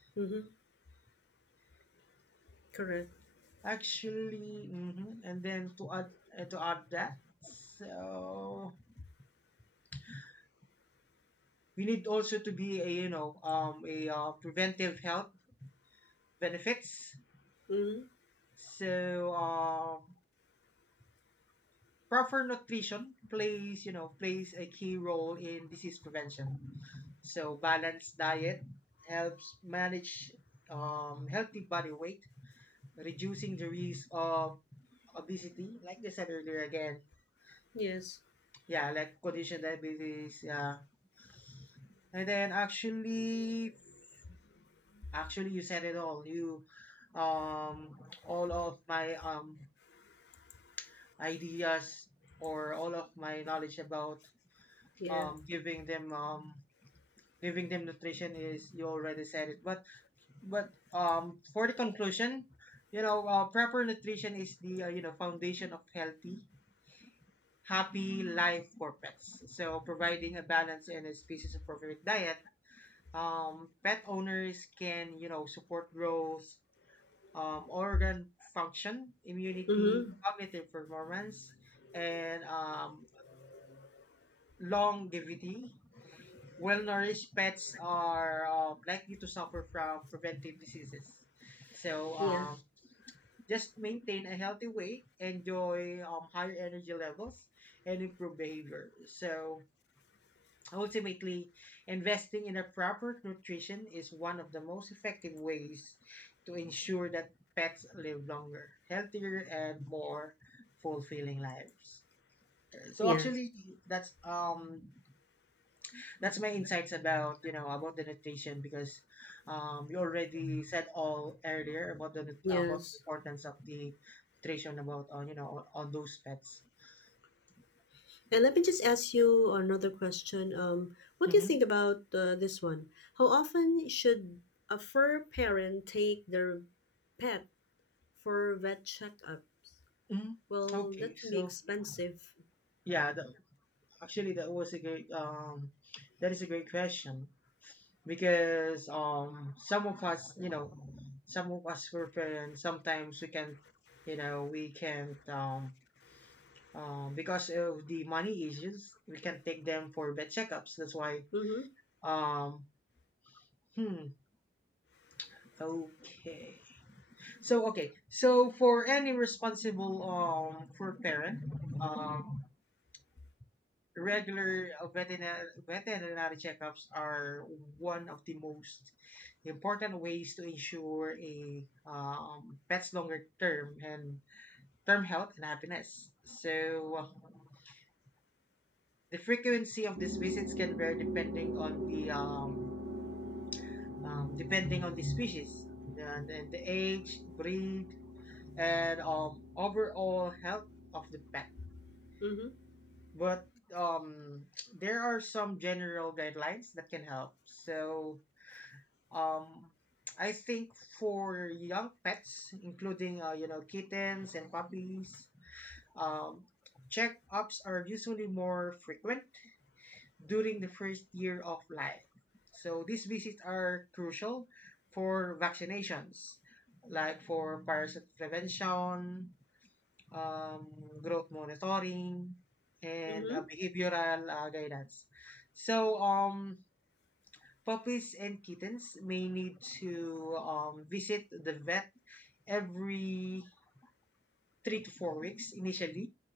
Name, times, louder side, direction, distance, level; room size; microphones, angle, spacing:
voice 1, 0.2-0.5 2.7-3.1 17.7-18.0 37.7-38.2 43.2-43.6 44.9-45.0 49.9-50.1 55.0-55.3 79.7-80.2 81.1-81.3 81.8-82.2 83.2-84.0 86.0-86.7 92.2-92.5 113.0-113.3 120.4-120.6 122.4-123.0 128.1-134.4 134.7-136.6 137.2-137.4 138.3-139.4 140.5-142.1 154.0-154.1 156.1-156.9 161.3-161.7 202.2-202.5 233.1-233.4, left 3 dB, 65° left, 0.7 m, -33 dB
voice 2, 3.6-8.7 9.9-10.4 11.8-15.3 15.6-15.7 16.4-17.2 18.6-20.0 22.1-28.7 29.0-30.3 30.7-32.1 33.0-34.6 35.1-37.0 37.5-37.6 38.7-40.8 41.2-41.7 42.1-43.7 45.1-49.6 50.8-52.0 52.4-54.2 55.1-56.6 57.4-60.0 60.4-66.4 66.9-67.1 67.6-72.4 72.7-76.6 77.3-81.5 81.9-83.0 84.6-85.8 86.0-86.3 86.6-91.1 91.4-92.6 93.5-97.3 97.6-99.6 100.6-107.3 107.6-112.0 112.7-114.9 115.8-122.8 123.1-127.1 131.3-131.5 140.1-140.4 140.7-141.5 141.9-142.0 142.9-143.3 144.0-147.3 147.6-153.6 154.1-155.7 156.7-161.2 162.0-162.6 163.8-164.1 165.2-166.8 167.2-172.4 174.0-184.6 184.9-187.8 189.1-192.7 193.5-197.9 198.2-200.6 200.9-201.5 203.1-203.4 203.7-208.8 209.1-209.7 210.1-216.4 216.9-219.5 219.8-222.0 222.5-229.3 230.1-232.3 232.8-236.5 237.4-243.5 244.6-246.1, left 1 dB, 10° left, 0.5 m, -38 dB
sound 1, 190.0-203.5, equal, 65° right, 0.9 m, -43 dB
7.7 x 4.7 x 2.9 m
head